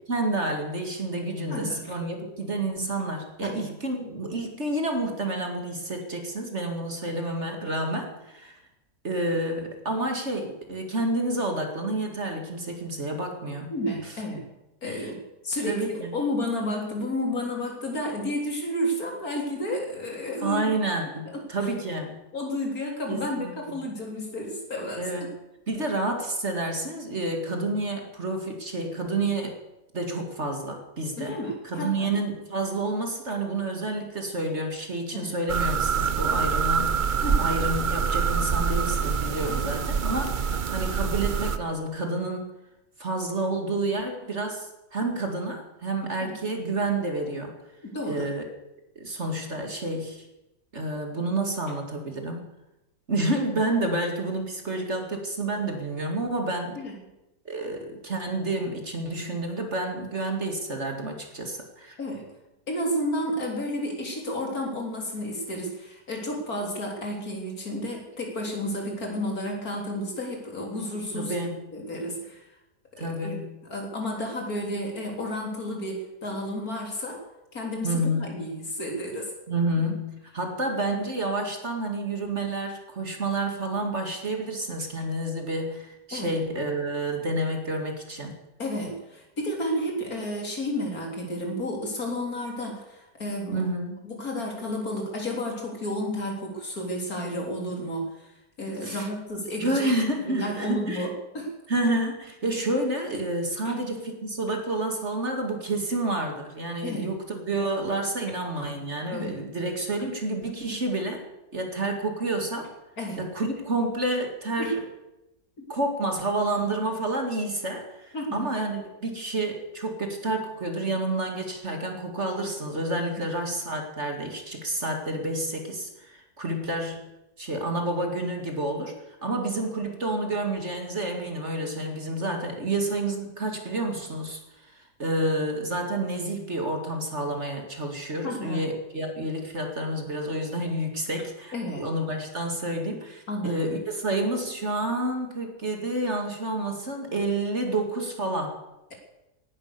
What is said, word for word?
kendi halinde, işinde, Hı gücünde hı. spor yapıp giden insanlar. Ya ilk gün ilk gün yine muhtemelen bunu hissedeceksiniz benim bunu söylememe rağmen. Ee, ama şey e, kendinize odaklanın yeterli. Kimse kimseye bakmıyor. Değil mi? Evet. Ee, Sürekli tabii o ki. mu bana baktı, bu mu bana baktı der diye düşünürsem belki de Aynen. Tabii ki. o duyguya kap ben de Kesinlikle. kapılacağım ister istemez. Evet. Bir de rahat hissedersiniz. Ee, Kaduniye profil şey Kaduniye de çok fazla Öyle bizde. mi? Ha, ha. Kaduniye'nin fazla olması da hani bunu özellikle söylüyorum. Şey için Evet. söylemiyorum siz bu ayrımı ayrım yapacak insan değilsiniz biliyorum zaten ama hani kabul etmek lazım. Kadının fazla olduğu yer biraz hem kadına hem erkeğe güven de veriyor. Doğru. Ee, sonuçta şey e, bunu nasıl anlatabilirim? Ben de belki bunun psikolojik altyapısını ben de bilmiyorum ama ben Değil mi? e, kendim için düşündüğümde ben güvende hissederdim açıkçası. Evet. En azından e, böyle bir eşit ortam olmasını isteriz. E, Çok fazla erkeğin içinde tek başımıza bir kadın olarak kaldığımızda hep e, huzursuz Tabii, ederiz. tabii. E, Ama daha böyle e, orantılı bir dağılım varsa Hı kendimizi hı. daha iyi hissederiz. Hı hı. Hatta bence yavaştan hani yürümeler, koşmalar falan başlayabilirsiniz kendinizi bir şey Evet. e, denemek görmek için. Evet. Bir de ben hep e, şeyi merak ederim. Bu salonlarda e, Hı hı. bu kadar kalabalık acaba çok yoğun ter kokusu vesaire olur mu? E, rahatsız edici Böyle şeyler olur mu? Hı hı. Ya şöyle e, sadece fitness odaklı olan salonlarda bu kesin vardır. Yani Evet. yoktur diyorlarsa inanmayın yani Evet. E, direkt söyleyeyim çünkü bir kişi bile ya ter kokuyorsa ya Evet. kulüp komple ter kokmaz havalandırma falan iyiyse ama yani bir kişi çok kötü ter kokuyordur yanından geçerken koku alırsınız. Özellikle rush saatlerde iş çıkış saatleri beş sekiz kulüpler şey ana baba günü gibi olur. Ama bizim kulüpte onu görmeyeceğinize eminim öyle söyleyeyim. Bizim zaten üye sayımız kaç biliyor musunuz? Ee, zaten nezih bir ortam sağlamaya çalışıyoruz. Üye, fiyat, üyelik fiyatlarımız biraz o yüzden yüksek. Evet. Onu baştan söyleyeyim. Ee, Anladım. üye sayımız şu an kırk yedi yanlış olmasın elli dokuz falan.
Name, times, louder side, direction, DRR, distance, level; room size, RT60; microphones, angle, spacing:
voice 1, 0.1-8.6 9.0-13.7 14.0-14.2 14.8-15.1 15.7-16.1 20.4-22.2 23.1-23.5 25.0-25.4 25.7-29.6 29.9-31.4 31.6-37.0 37.4-42.5 43.0-47.5 48.1-48.4 49.0-50.3 50.7-52.5 53.1-56.8 57.5-62.0 71.1-71.5 73.0-73.5 77.8-78.5 79.5-88.4 93.5-94.0 98.8-99.1 99.6-101.1 101.7-111.2 111.5-112.7 113.2-114.8 115.7-127.1 127.4-128.9 129.2-141.5 141.8-148.6, right 2 dB, 40° right, 4 dB, 2.3 m, -29 dB
voice 2, 1.5-1.9 3.4-3.7 13.7-14.4 14.8-20.8 21.2-21.4 22.3-25.0 31.2-32.1 35.1-35.3 37.2-37.5 39.4-39.7 46.2-46.3 47.8-48.3 56.7-57.0 62.0-62.3 62.7-71.3 71.7-72.4 73.0-73.4 73.7-77.2 77.5-79.3 79.8-79.9 86.1-86.3 88.6-93.6 94.0-99.9 100.2-101.5 106.8-107.1 109.1-109.4 113.0-113.2 114.6-114.7 118.1-118.5 138.2-138.7 141.5-141.8 143.3-143.6, left 1 dB, 55° left, 1 dB, 4.0 m, -31 dB
sound 1, 35.5-41.6, right 6 dB, 70° right, 0.4 m, -25 dB
17.5 x 11.5 x 6.8 m, 0.95 s
omnidirectional pair, 1.8 m